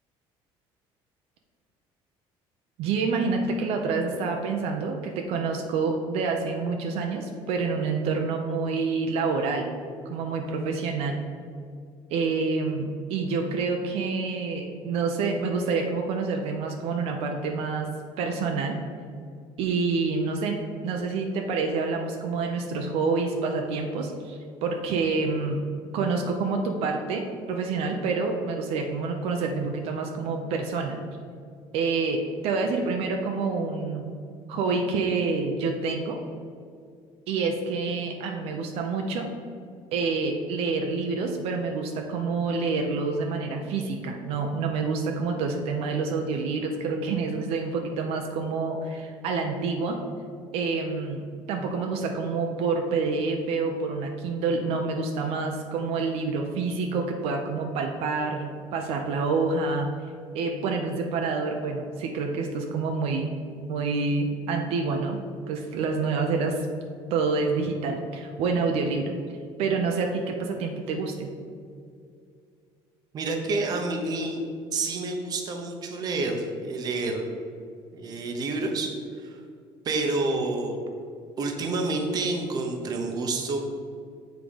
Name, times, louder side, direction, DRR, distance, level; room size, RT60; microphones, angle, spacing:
voice 1, 2.8-9.7 10.0-11.2 12.1-17.9 18.2-18.8 19.6-31.0 31.7-34.2 34.5-36.2 37.3-39.3 39.9-50.0 50.5-60.0 60.3-63.3 63.6-65.2 65.5-66.7 67.1-69.2 69.6-71.3, right 4 dB, 70° right, 3 dB, 0.6 m, -27 dB
voice 2, 73.1-74.4 74.7-77.3 77.9-79.0 79.2-79.4 79.8-80.8 81.4-83.6, right 3 dB, 40° right, 3 dB, 0.9 m, -28 dB
7.0 x 3.8 x 5.0 m, 2.2 s
cardioid pair, 145°, 10 cm